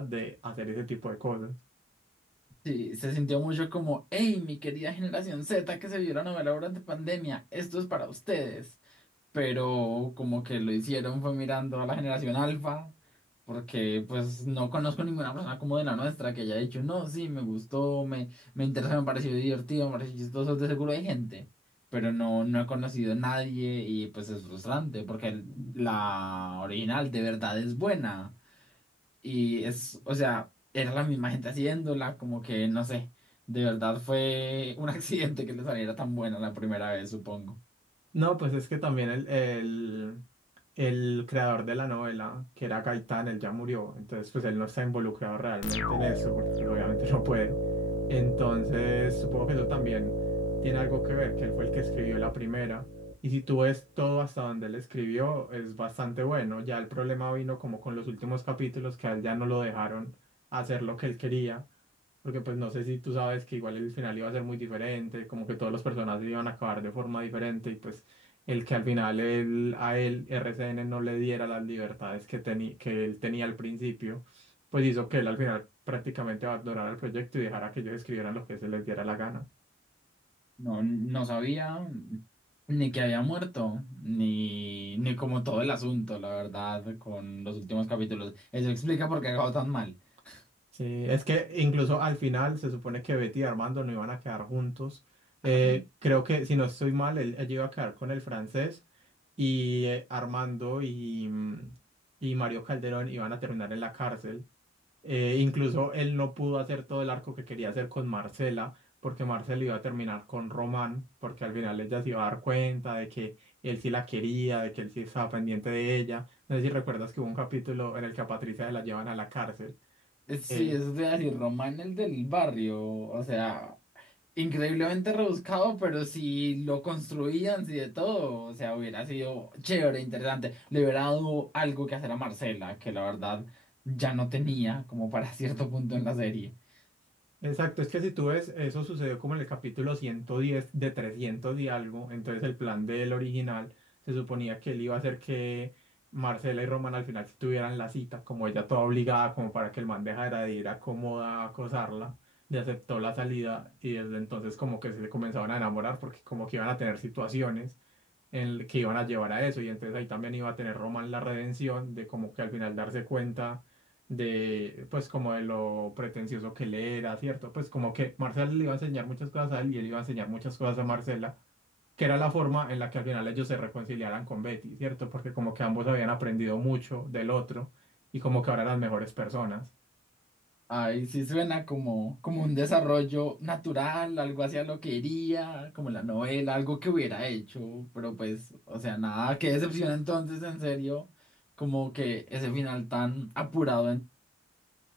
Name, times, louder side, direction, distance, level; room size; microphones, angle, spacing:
voice 1, 0.0-1.5 38.1-40.2 40.8-47.6 48.1-50.1 50.6-52.9 53.2-60.1 60.5-61.6 62.2-74.5 74.7-79.5 90.8-95.0 95.4-98.8 99.4-101.7 102.2-104.4 105.0-108.7 109.0-113.3 113.6-116.2 116.5-119.7 120.5-120.7 137.4-143.7 144.1-145.7 146.1-152.1 152.5-157.7 158.3-163.6 164.1-171.3 172.0-177.7 178.1-179.6, right 1 dB, 35° right, 0.6 m, -32 dB
voice 2, 2.6-8.7 9.3-12.9 13.5-21.5 21.9-28.3 29.2-30.4 30.7-33.0 33.5-37.6 80.6-82.2 82.7-89.9 90.3-90.4 95.6-95.8 120.3-124.1 124.4-133.5 133.9-136.5 180.7-188.4 188.7-191.1 191.6-194.0, equal, 5° left, 0.9 m, -31 dB
sound 1, 45.6-53.1, equal, 80° left, 0.6 m, -31 dB
3.5 x 2.1 x 2.5 m
head